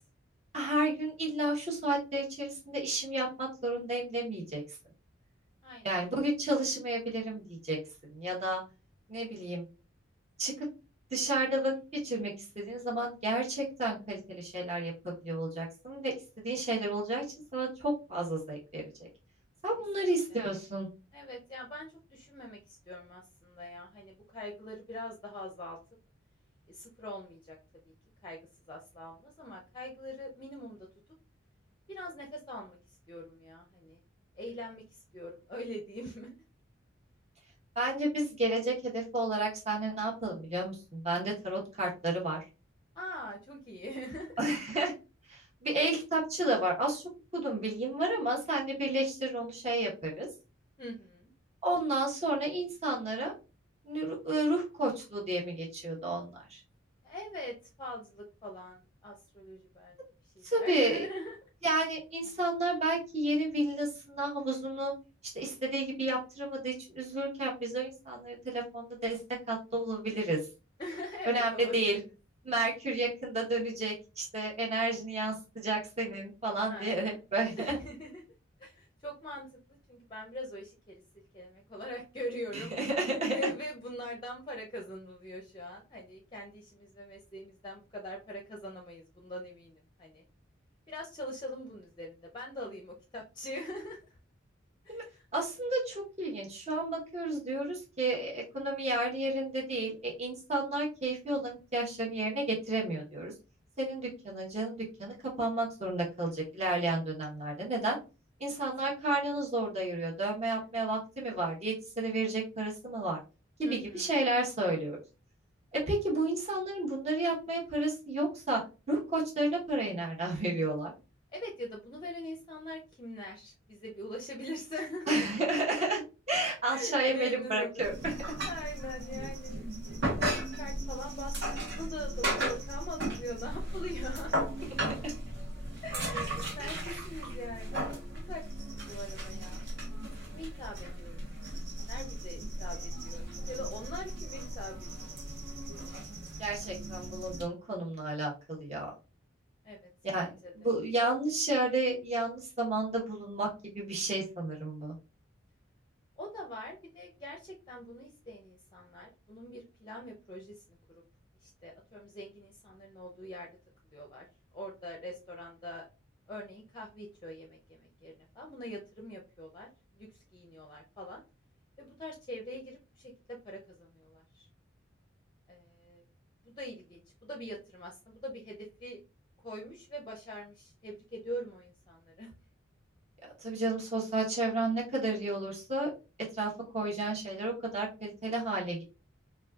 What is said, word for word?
Her gün illa şu saatler içerisinde işimi yapmak zorundayım demeyeceksin. Aynen. Yani, bugün çalışmayabilirim diyeceksin ya da ne bileyim, çıkıp dışarıda vakit geçirmek istediğin zaman gerçekten kaliteli şeyler yapabiliyor olacaksın ve istediğin şeyler olacağı için sana çok fazla zevk verecek. Sen bunları Kesinlikle. istiyorsun. Evet, ya, ben çok düşünmemek istiyorum aslında ya. Hani, bu kaygıları biraz daha azaltıp, e, sıfır olmayacak tabii ki, kaygısız asla olmaz ama kaygıları minimumda tutup biraz nefes almak istiyorum ya, hani, eğlenmek istiyorum, öyle diyeyim. Bence biz gelecek hedefi olarak seninle ne yapalım biliyor musun? Bende tarot kartları var. A! Çok iyi. Bir el kitapçığı da var. Az çok okudum, bilgim var ama seninle birleştirir onu şey yaparız. Hı hı. Ondan sonra insanlara nü- ruh koçluğu diye mi geçiyordu onlar? Evet, falcılık falan, astroloji belki bir şeyler. Tabii, yani insanlar belki yeni villasını, havuzunu işte istediği gibi yaptıramadığı için üzülürken biz o insanlara telefonda destek hattı olabiliriz. Evet, Önemli değil. olabiliriz. Merkür yakında dönecek, işte enerjini yansıtacak senin falan diye Aynen. hep böyle. Çok mantıklı çünkü ben biraz o işi keri silkelemek olarak görüyorum. Ve bunlardan para kazanılıyor şu an. Hani kendi işimiz ve mesleğimizden bu kadar para kazanamayız. Bundan eminim. Hani biraz çalışalım bunun üzerinde. Ben de alayım o kitapçığı. Aslında çok ilginç. Şu an bakıyoruz diyoruz ki e, ekonomi yerli yerinde değil. E, insanlar keyfi olan ihtiyaçlarını yerine getiremiyor diyoruz. Senin dükkanın, canın dükkanı kapanmak zorunda kalacak ilerleyen dönemlerde. Neden? İnsanlar karnını zor doyuruyor. Dövme yapmaya vakti mi var? Diyetisyene verecek parası mı var? Hı Gibi gibi hı. şeyler söylüyoruz. E peki bu insanların bunları yapmaya parası yoksa ruh koçlarına parayı nereden veriyorlar? Evet, ya da bunu veren insanlar kimler? Bize bir ulaşabilirse Aşağıya benim memnun bırakıyorum. oluruz. Aynen yani. Kredi kart falan bastığımızda da sokağa mı atılıyor? Ne yapılıyor? Neredesiniz yani? Çok haklısınız bu arada ya. Biz kime hitap ediyoruz? Kimler bize hitap ediyor? Ya da onlar kime hitap ediyor? Gerçekten bulunduğum konumla alakalı ya. Evet, Yani bence de. bu yanlış yerde yanlış zamanda bulunmak gibi bir şey sanırım bu. O da var. Bir de gerçekten bunu isteyen insanlar bunun bir plan ve projesini kurup işte atıyorum zengin insanların olduğu yerde takılıyorlar. Orada restoranda örneğin kahve içiyor yemek yemek yerine falan. Buna yatırım yapıyorlar. Lüks giyiniyorlar falan. Ve bu tarz çevreye girip bu şekilde para kazanıyorlar. Ee, Bu da ilginç. Bu da bir yatırım aslında. Bu da bir hedefi koymuş ve başarmış. Tebrik ediyorum o insanları. Ya tabii canım, sosyal çevren ne kadar iyi olursa etrafa koyacağın şeyler o kadar kaliteli hale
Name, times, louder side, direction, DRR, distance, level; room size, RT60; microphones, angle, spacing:
voice 1, 0.5-4.6 5.8-7.8 8.1-8.6 9.1-9.6 10.4-10.5 11.1-17.2 17.5-18.9 19.6-20.9 37.8-42.4 44.4-44.9 45.3-47.0 47.3-50.3 51.6-53.3 53.8-56.6 60.4-61.0 61.6-64.9 65.3-69.2 69.5-70.4 71.2-72.0 72.5-77.8 82.5-83.4 94.9-95.0 95.3-103.3 103.8-108.0 108.4-113.2 113.6-115.0 115.7-118.6 118.9-120.9 125.1-128.1 134.8-134.9 136.6-136.7 146.4-148.9 150.0-153.5 153.7-154.9 183.4-185.9 186.3-188.8, right 2 dB, 35° right, -3 dB, 1.0 m, -32 dB
voice 2, 5.6-6.0 21.1-25.8 26.7-27.6 28.2-28.4 28.7-30.9 31.9-32.8 33.1-34.0 34.4-36.3 43.0-44.3 50.8-51.3 57.0-60.0 60.3-61.4 70.8-72.0 76.7-77.2 77.6-78.2 78.6-81.0 81.3-82.8 83.1-90.2 90.9-94.2 94.8-95.2 108.4-108.6 113.6-114.1 121.3-125.1 126.6-128.0 128.5-129.5 129.9-134.3 135.8-138.0 138.3-138.4 138.7-141.2 141.8-145.1 149.6-150.5 156.2-160.8 161.4-163.5 163.9-164.3 164.5-165.8 166.3-169.7 170.0-171.2 171.8-173.1 173.4-174.5 175.5-176.1 176.4-179.0 179.4-182.3, left 1 dB, 25° left, 1 dB, 0.5 m, -43 dB
sound 1, 127.8-147.4, right 1 dB, 60° right, 1.1 m, -36 dB
4.1 x 2.3 x 2.3 m, 0.30 s
head